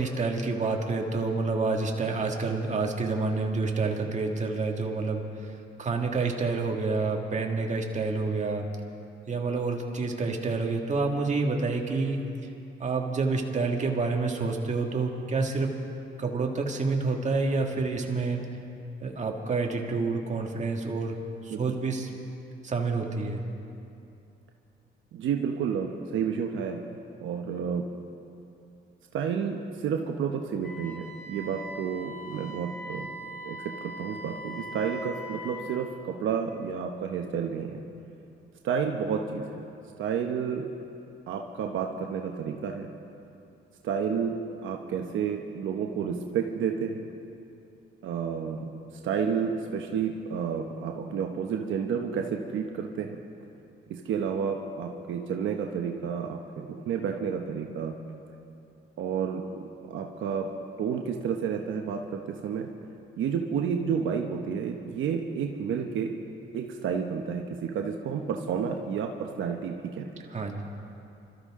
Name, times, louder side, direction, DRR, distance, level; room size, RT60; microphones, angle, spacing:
voice 1, 0.0-5.2 5.8-8.7 9.3-12.2 12.8-15.7 16.2-18.4 19.0-21.2 21.4-22.1 22.6-23.4 70.3-70.6, right 3 dB, 35° right, 1 dB, 2.0 m, -28 dB
voice 2, 25.1-26.8 27.2-27.8 29.1-33.1 33.4-37.8 38.6-39.6 40.0-40.7 41.3-42.9 43.8-44.3 44.6-47.0 48.0-48.7 49.0-53.2 53.9-57.9 59.0-59.4 59.9-60.5 60.8-62.7 63.2-66.1 66.5-70.3, right 7 dB, 75° right, 2 dB, 1.0 m, -30 dB
Wind instrument woodwind instrument, 30.6-35.7, right 1 dB, 55° left, 3.9 m, -41 dB
27.5 x 13.5 x 3.7 m, 2.7 s
cardioid pair, 90°, 20 cm